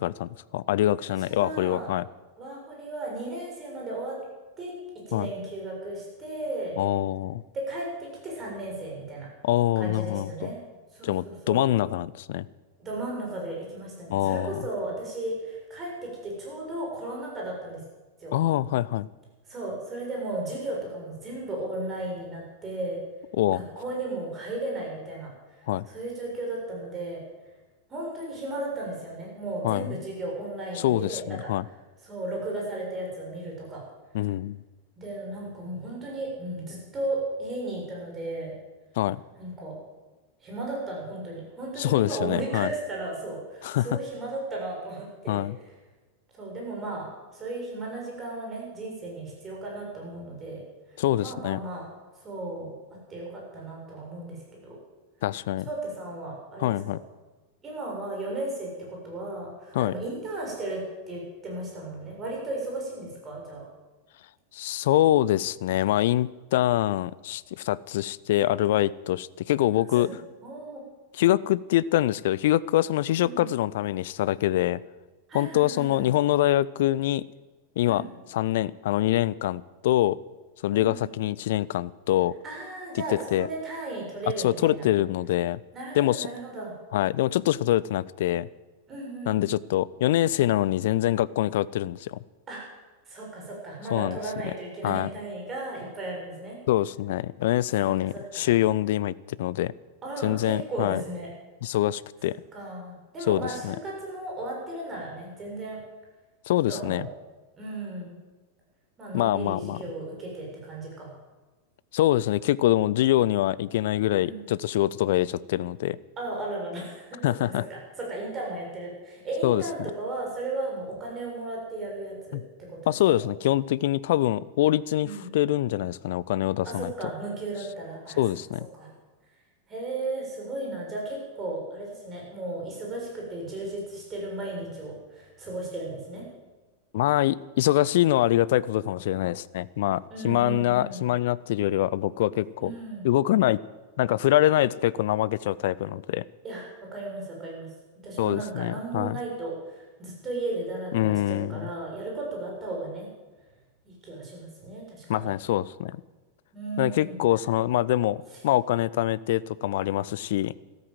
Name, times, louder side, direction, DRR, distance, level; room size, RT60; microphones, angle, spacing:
voice 1, 0.0-2.1 5.1-5.3 6.8-7.4 9.4-10.3 11.0-12.5 14.1-14.6 18.3-19.1 23.3-23.6 25.7-25.8 29.6-30.0 30.8-31.6 34.1-34.6 39.0-39.2 41.8-42.7 43.6-44.0 45.3-45.6 51.0-51.6 55.2-55.7 56.6-57.0 59.7-59.9 64.5-70.1 71.2-74.8 75.3-77.2 77.8-78.0 78.3-80.2 80.6-82.3 83.3-83.5 84.4-85.6 85.9-86.3 86.9-88.5 89.3-92.2 93.9-94.2 94.8-95.1 96.7-99.7 100.2-101.0 101.6-102.3 103.3-103.8 106.5-107.0 109.1-109.8 111.9-116.0 117.2-117.6 119.4-119.6 122.3-122.4 122.9-126.9 128.2-128.7 136.9-142.7 143.0-143.6 144.0-146.2 148.2-149.2 150.9-151.7 155.1-155.9 156.8-160.5, left 14 dB, 55° left, 20 dB, 0.4 m, -24 dB
voice 2, 1.3-1.9 2.4-4.2 4.6-4.7 5.1-6.8 7.5-9.3 9.8-10.6 10.9-11.6 12.8-17.8 18.2-18.4 19.5-23.0 23.5-27.2 27.9-31.5 32.0-33.8 35.0-38.6 39.4-39.8 40.4-45.4 46.3-47.1 47.3-50.6 51.2-51.9 52.2-52.7 53.1-54.8 55.6-56.8 57.6-63.6 69.9-70.1 70.4-70.8 73.2-73.5 75.3-76.1 77.8-78.1 80.7-81.1 82.4-84.9 85.7-86.7 88.9-89.6 92.5-92.6 93.1-96.6 97.8-98.5 100.0-101.3 102.5-105.8 106.7-107.1 107.6-108.1 109.0-111.1 114.2-114.5 116.2-117.2 117.4-123.0 125.0-125.3 126.6-128.2 128.8-128.9 129.7-136.2 140.1-141.0 142.6-143.1 146.4-146.7 146.9-147.7 148.0-153.1 153.9-155.3 156.5-157.2, right 2 dB, 25° right, -2 dB, 7.1 m, -35 dB
13.5 x 13.0 x 7.7 m, 1.2 s
figure-of-eight pair, 90°, 0 cm